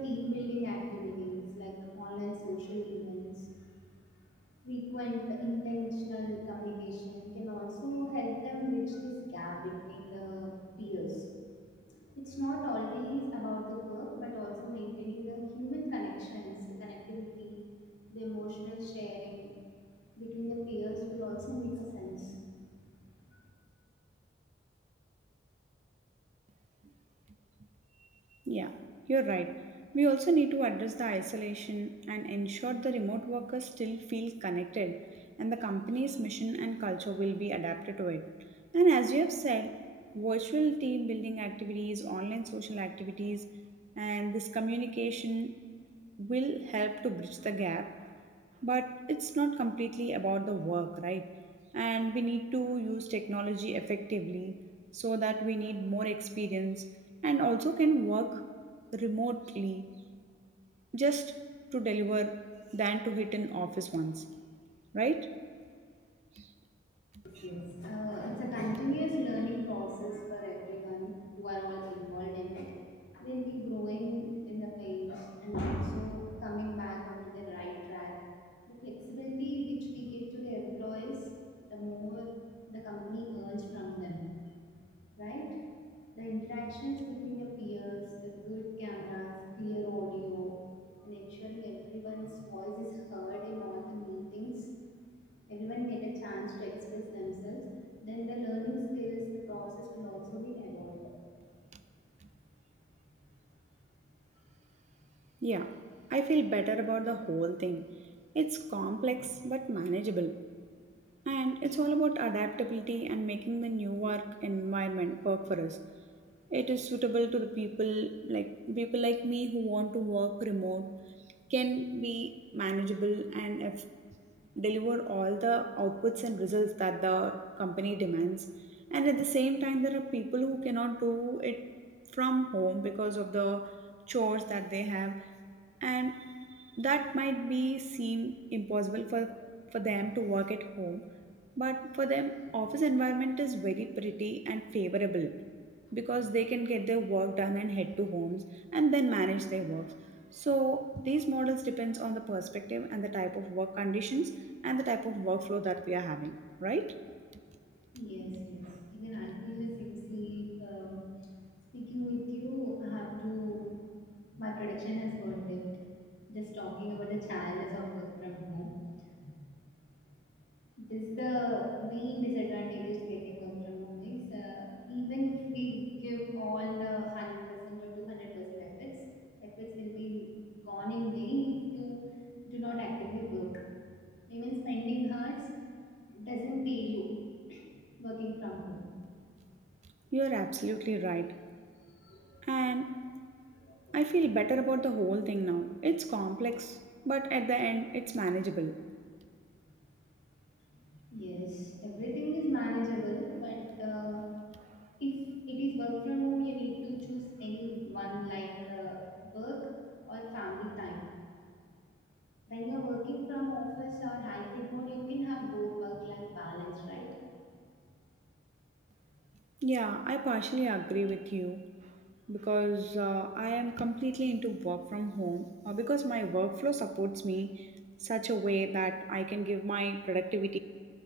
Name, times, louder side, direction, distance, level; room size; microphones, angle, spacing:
voice 1, 0.0-3.5 4.6-11.2 11.9-17.6 18.1-19.5 20.2-22.4 23.3-23.4 67.2-72.7 73.1-78.2 78.7-81.1 81.6-82.3 82.7-84.2 85.2-85.6 86.1-90.6 91.0-94.7 95.5-97.6 98.0-101.1 114.0-114.1 157.9-161.0 161.7-163.8 164.3-165.7 166.3-168.7 169.2-169.3 170.8-178.9 179.4-180.3 180.5-182.0 182.4-183.6 184.3-185.4 186.1-187.1 187.5-187.6 188.0-188.9 192.0-192.4 193.5-194.0 201.1-204.2 205.0-205.2 205.5-209.0 209.3-209.6 210.0-211.0 212.5-217.1, equal, 80° left, 2.7 m, -38 dB
voice 2, 28.5-28.8 29.1-29.6 29.9-35.0 35.4-38.2 38.7-39.8 40.1-43.4 44.0-45.5 46.2-47.9 48.6-51.3 51.7-54.6 54.9-56.9 57.2-58.5 58.9-59.9 60.9-61.4 61.7-62.4 62.7-64.3 64.9-65.4 66.4-66.5 105.4-105.8 106.1-107.9 108.3-110.4 111.3-115.8 116.5-121.0 121.5-123.8 124.6-128.4 128.9-131.6 132.1-133.8 134.1-135.3 135.8-136.3 136.8-139.4 139.7-141.1 141.6-145.4 145.9-148.5 148.7-149.9 150.3-154.3 154.6-157.0 190.1-191.4 192.4-193.0 193.9-196.8 197.0-198.9 219.6-221.7 222.3-227.7 228.0-230.6, right 3 dB, 40° right, 0.4 m, -32 dB
13.0 x 11.5 x 3.6 m
head